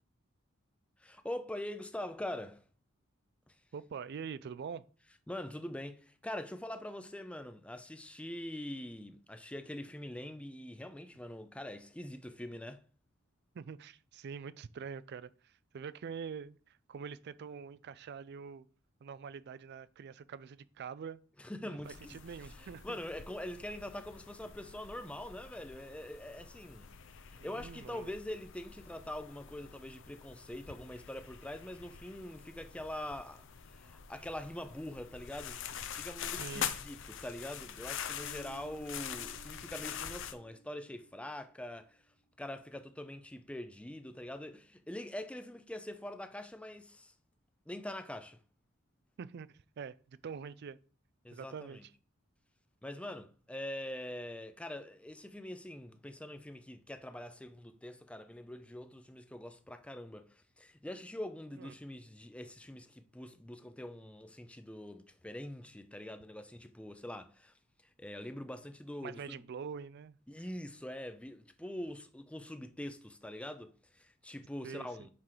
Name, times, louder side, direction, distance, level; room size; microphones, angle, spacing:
voice 1, 1.0-2.6 5.3-12.8 21.4-26.9 27.3-35.6 36.0-42.0 42.4-47.1 47.7-48.4 51.2-51.8 52.8-67.5 68.0-69.4 70.3-75.1, left 1 dB, 5° left, 0.5 m, -44 dB
voice 2, 3.7-4.8 13.5-18.7 19.0-21.2 21.6-23.0 27.4-28.1 36.3-36.7 49.2-50.8 51.3-51.8 61.5-61.7 69.0-70.4 74.6-75.1, right 6 dB, 55° right, 0.4 m, -45 dB
sound 1, 21.8-40.3, left 8 dB, 65° left, 0.6 m, -45 dB
Bass guitar, 38.2-41.8, right 2 dB, 35° left, 1.3 m, -58 dB
5.9 x 4.5 x 4.9 m
head